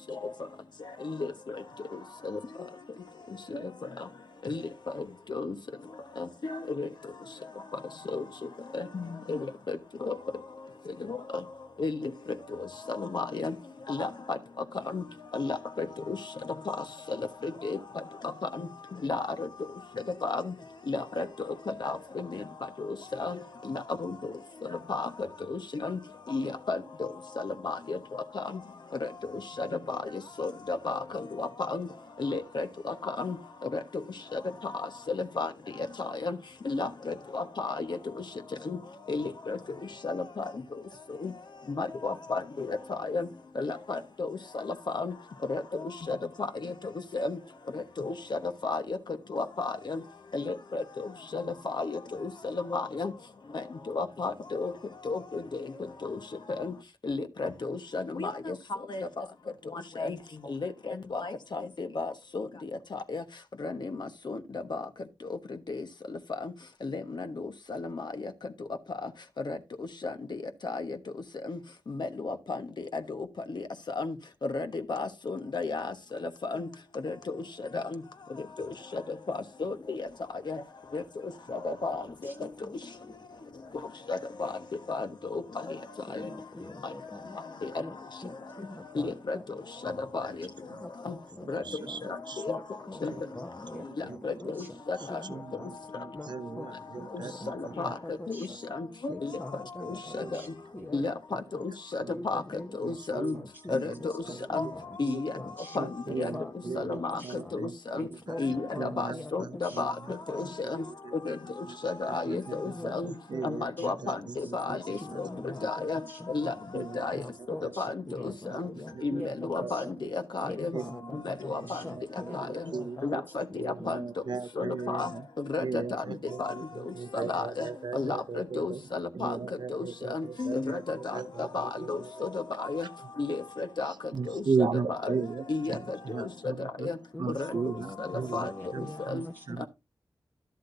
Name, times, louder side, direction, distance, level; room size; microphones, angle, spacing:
voice 1, 6.2-6.9 8.1-8.2 8.7-9.4 9.7-10.1 11.1-11.2 11.8-12.1 12.9-13.5 13.9-14.4 14.9-15.0 15.3-16.2 16.7-16.8 17.4-17.8 18.5-18.7 19.0-19.5 20.2-20.5 20.9-21.3 21.8-22.4 22.8-22.9 23.2-23.4 23.7-24.1 24.9-25.1 25.5-26.0 26.3-27.1 27.4-28.0 28.3-28.4 29.6-30.0 30.4-31.9 32.2-32.7 33.0-33.4 33.7-33.8 34.3-34.4 35.1-35.5 36.0-36.4 36.6-38.0 38.7-38.8 39.1-39.6 40.0-40.4 41.2-41.3 41.8-43.3 43.6-45.1 45.5-45.6 46.1-46.2 46.6-46.7 47.1-47.4 47.7-49.0 49.3-50.0 50.3-51.1 51.3-53.1 53.9-54.7 55.0-55.4 56.0-56.2 56.6-56.7 57.0-58.5 58.9-59.2 60.0-60.2 60.5-62.5 62.9-63.2 63.6-64.4 64.7-64.8 65.7-65.8 66.4-66.5 66.8-67.9 69.5-69.6 70.0-70.4 70.6-71.0 71.5-71.6 71.9-72.3 72.9-73.2 73.5-73.6 74.0-74.1 74.4-75.9 76.2-76.7 77.0-77.4 77.7-78.0 78.9-79.0 79.3-80.1 80.5-80.6 80.9-81.0 81.5-82.3 84.1-84.5 84.9-85.4 85.7-85.8 86.1-86.3 87.6-87.7 88.9-89.4 89.8-90.2 91.0-91.1 91.5-91.6 92.1-92.2 92.4-92.6 93.0-93.1 94.0-95.2 97.5-97.9 98.3-99.3 99.8-100.0 100.3-100.4 100.9-102.4 102.8-103.3 103.7-104.1 104.5-104.7 105.0-105.3 105.7-106.3 106.7-107.2 107.5-108.1 108.4-109.9 110.3-110.8 111.3-111.4 111.8-113.1 113.4-115.3 115.6-116.0 116.3-117.2 117.8-117.9 118.2-118.7 119.0-119.8 120.1-120.7 121.2-121.8 122.3-122.6 123.0-124.0 124.6-125.1 125.4-126.0 126.4-126.5 127.1-127.6 127.9-129.4 129.7-131.2 131.5-132.9 133.2-133.9 134.3-135.1 135.5-136.3 136.8-137.0 137.3-137.5 138.0-138.5 139.1-139.2 139.6-139.7, left 3 dB, 60° left, 1.3 m, -33 dB
voice 2, 82.1-82.7 83.0-83.1 86.1-87.4 87.8-88.0 88.2-89.6 90.8-92.1 92.5-95.8 96.1-98.6 99.1-100.5 100.7-101.0 101.3-101.6 102.1-107.6 108.0-109.9 110.3-110.5 112.1-116.8 117.1-119.9 120.4-123.2 123.5-123.9 137.1-139.7, left 2 dB, 25° left, 1.0 m, -44 dB
voice 3, 91.4-92.4 93.1-93.2 93.7-94.5 95.0-98.0 100.1-100.3 100.7-100.9 102.0-102.2 102.8-104.0 104.3-104.7 105.0-105.2 105.7-108.4 108.8-111.4 111.7-112.9 113.3-115.4 116.7-117.0 117.4-117.5 118.5-120.1 120.7-121.2 121.5-123.2 123.6-125.3 125.6-128.8 129.1-132.3 133.9-136.9 137.2-139.6, right 5 dB, 60° right, 0.8 m, -38 dB
12.0 x 7.5 x 2.7 m
cardioid pair, 50°, 8 cm